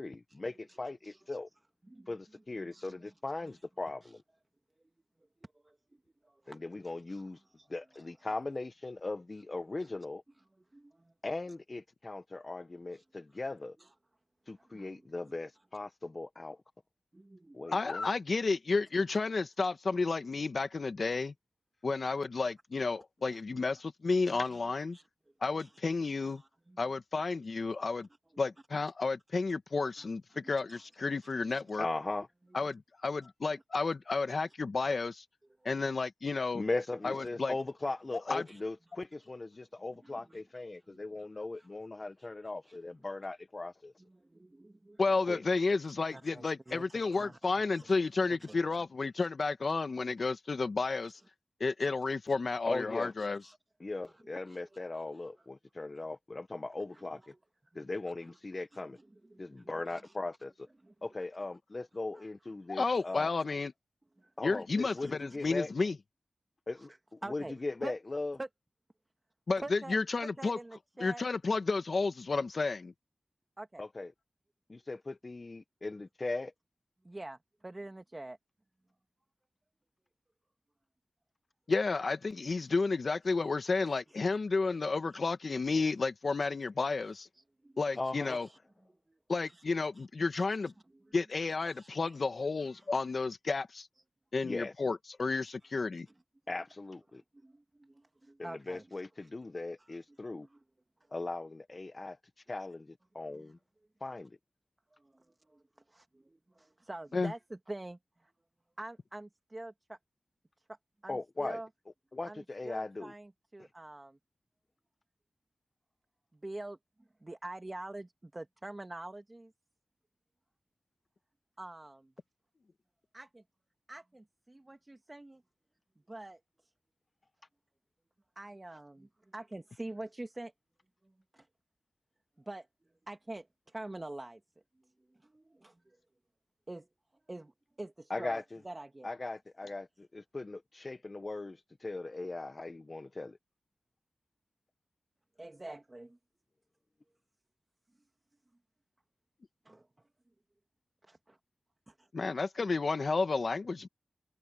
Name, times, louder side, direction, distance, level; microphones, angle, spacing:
voice 1, 0.0-1.5 2.1-4.2 6.5-7.4 7.7-10.2 11.2-13.8 14.5-16.6 17.5-18.1 31.8-32.3 36.5-43.9 45.3-45.4 52.6-53.1 53.8-57.3 57.7-59.0 59.4-60.7 61.0-63.3 64.4-65.7 66.7-68.4 73.8-74.1 74.7-76.5 88.0-88.4 94.4-94.7 96.5-97.2 98.4-100.5 101.1-102.2 102.5-103.6 104.0-104.4 111.1-111.6 112.1-113.1 138.1-138.6 139.0-143.4, left 2 dB, 45° left, 1.2 m, -39 dB
voice 2, 1.0-1.4 1.8-2.2 2.6-3.1 3.4-3.6 4.0-4.1 5.4-5.8 6.2-6.6 7.1-7.7 9.8-9.9 10.7-11.1 12.9-13.0 13.8-13.9 14.6-15.0 17.1-17.7 23.3-23.4 24.2-24.6 24.9-25.1 25.6-25.8 26.2-26.8 30.3-31.1 31.5-31.6 33.5-33.6 35.6-35.7 38.5-38.6 39.7-40.4 40.9-41.7 41.9-42.8 44.1-45.0 46.1-47.4 47.7-48.0 48.4-48.7 52.1-52.2 53.2-53.6 54.0-54.1 54.5-54.6 54.9-55.1 56.8-57.3 57.7-57.9 58.3-58.4 58.7-60.1 60.8-60.9 62.1-62.3 62.9-63.0 64.2-65.5 66.8-67.9 68.4-68.5 69.6-70.0 70.2-71.2 73.6-73.8 77.0-78.4 83.9-84.0 87.0-87.7 88.3-88.6 89.1-89.2 89.5-89.6 89.9-90.1 90.4-90.6 91.6-92.2 92.7-92.8 97.1-99.3 99.8-99.9 100.3-100.6 101.0-101.1 103.3-103.5 104.9-108.3 108.8-110.0 110.7-110.8 111.0-111.7 112.3-114.2 116.3-119.5 121.6-122.1 123.1-123.4 123.9-125.4 126.1-126.4 128.4-130.5 131.0-131.5 132.5-132.7 133.1-134.4 135.1-136.0 136.7-136.9 137.3-137.5 137.8-139.1 145.4-146.2 149.7-149.9 151.0-151.4 151.9-152.1, right 2 dB, 30° right, 1.8 m, -47 dB
voice 3, 17.7-21.3 21.8-25.0 25.4-26.4 26.8-28.1 28.4-31.9 32.5-35.2 35.7-36.6 37.0-37.5 38.3-38.5 45.0-51.2 51.6-53.4 62.7-63.7 64.4-66.0 69.5-70.6 71.0-72.9 81.7-87.3 87.8-88.5 89.3-90.7 91.1-93.9 94.3-96.1 107.1-107.3 152.1-153.9, left 4 dB, 65° left, 1.9 m, -31 dB
cardioid pair, 50°, 0 cm